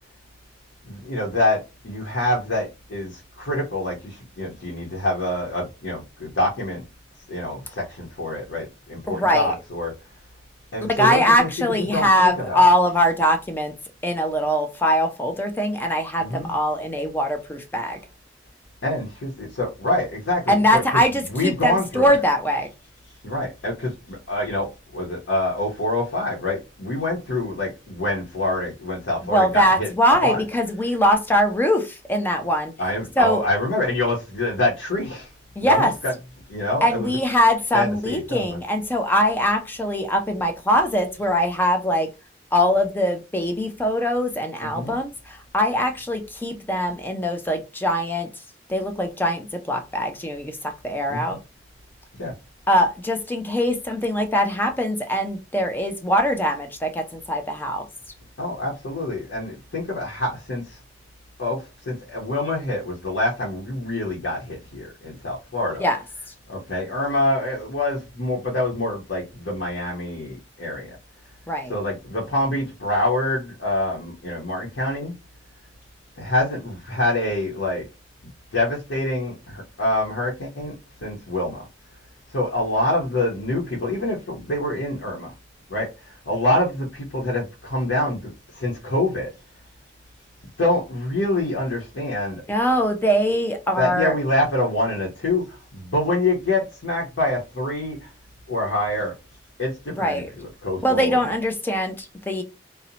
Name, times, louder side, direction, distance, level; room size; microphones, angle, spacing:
voice 1, 0.8-6.8 7.3-9.9 10.7-11.5 11.8-12.7 16.2-16.5 18.8-20.8 21.3-22.2 23.2-29.9 30.2-30.4 32.8-35.3 35.6-36.1 36.5-37.1 37.7-38.6 44.6-44.9 51.1-51.2 52.2-52.3 58.4-60.8 61.4-65.9 66.5-71.0 71.7-75.2 76.2-77.9 78.5-80.7 81.0-81.6 82.3-85.3 85.7-89.3 90.6-92.4 93.8-98.1 98.5-99.1 99.6-101.2, left 1 dB, 90° left, 0.8 m, -26 dB
voice 2, 9.1-9.5 10.9-13.7 14.0-18.0 20.5-22.7 29.3-32.7 33.2-33.4 35.6-35.9 36.8-42.1 42.5-48.3 48.7-51.4 52.7-57.9 65.8-66.0 71.5-71.7 92.5-94.2 100.0-100.3 100.8-102.4, equal, 10° left, 0.3 m, -22 dB
2.6 x 2.0 x 2.7 m
head